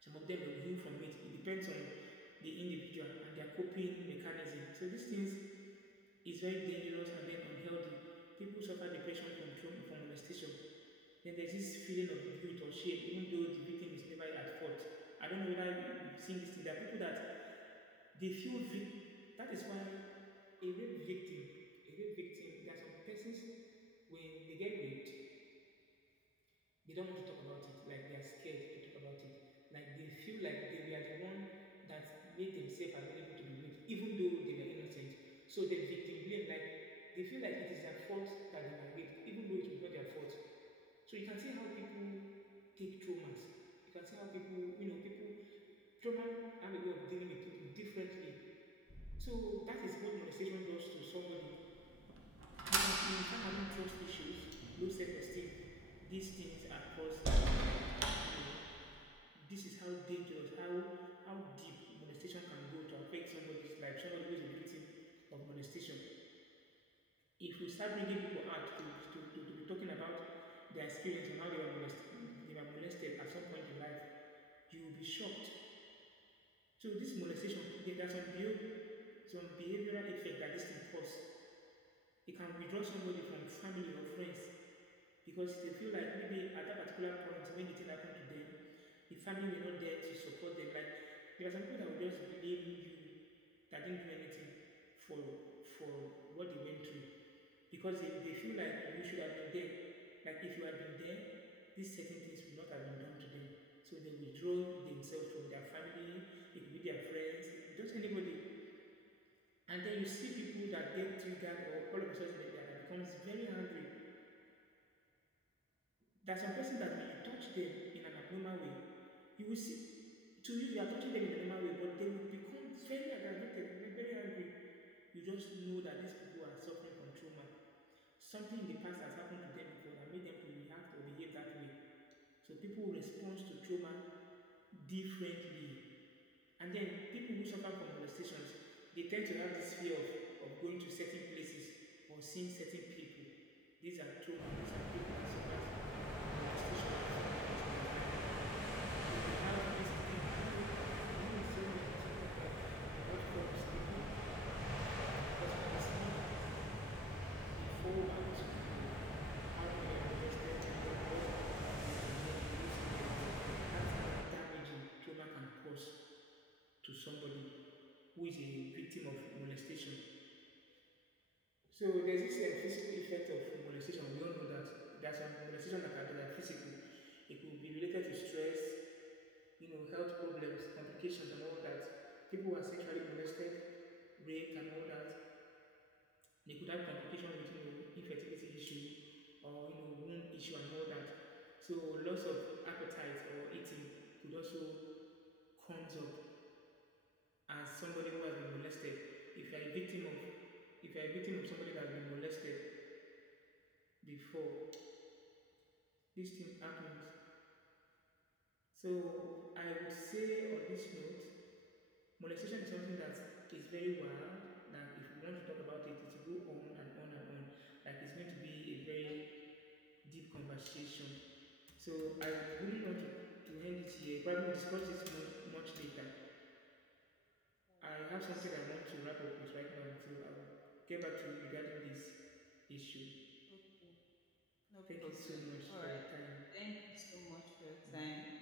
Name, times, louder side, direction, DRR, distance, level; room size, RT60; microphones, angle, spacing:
voice 1, 0.0-5.4 6.2-10.6 11.2-14.8 15.2-17.6 18.1-18.9 19.4-20.1 20.6-21.5 21.8-23.4 24.1-25.1 26.8-29.3 29.7-31.5 31.8-36.6 37.1-40.4 41.1-42.2 42.8-43.5 43.9-45.6 46.0-48.4 49.2-51.5 52.7-54.5 54.8-55.5 56.0-58.6 59.3-64.9 65.3-66.0 67.4-74.0 74.7-75.5 76.8-78.8 79.3-81.2 82.3-84.5 85.3-93.1 93.7-94.5 95.0-95.4 95.6-97.0 97.7-99.7 100.2-101.2 101.8-103.5 103.8-108.4 109.7-113.9 116.2-118.8 119.4-119.8 120.4-124.5 125.1-127.5 128.2-131.7 132.4-134.0 134.7-135.8 136.6-141.7 142.1-143.3 143.8-145.7 146.2-148.1 149.0-154.1 155.1-156.2 157.5-158.9 159.5-163.3 163.6-165.9 166.8-167.8 168.2-170.0 171.7-178.7 179.6-181.9 182.3-183.6 184.2-185.1 186.5-188.9 189.4-191.0 191.6-193.9 194.2-194.8 195.6-196.1 197.5-199.0 199.4-200.3 200.8-202.6 204.0-204.6 206.2-207.1 208.8-211.3 212.2-213.2 213.5-219.2 220.0-221.2 221.8-223.1 223.5-226.1 227.8-230.5 230.9-232.1 232.7-233.1 234.9-236.4 237.8-238.0, right 1 dB, 30° right, -2 dB, 0.7 m, -46 dB
sound 1, 48.9-49.5, equal, 45° left, 1.1 m, -47 dB
sound 2, 51.6-59.0, right 1 dB, 80° right, 0.8 m, -41 dB
sound 3, 144.4-164.2, equal, 5° right, 1.0 m, -43 dB
voice 2, 218.8-219.1 227.7-227.8 228.3-228.5 233.5-234.0 234.7-236.0 236.5-238.2, left 1 dB, 20° left, -2 dB, 0.4 m, -53 dB
8.9 x 5.1 x 2.9 m, 2.8 s
head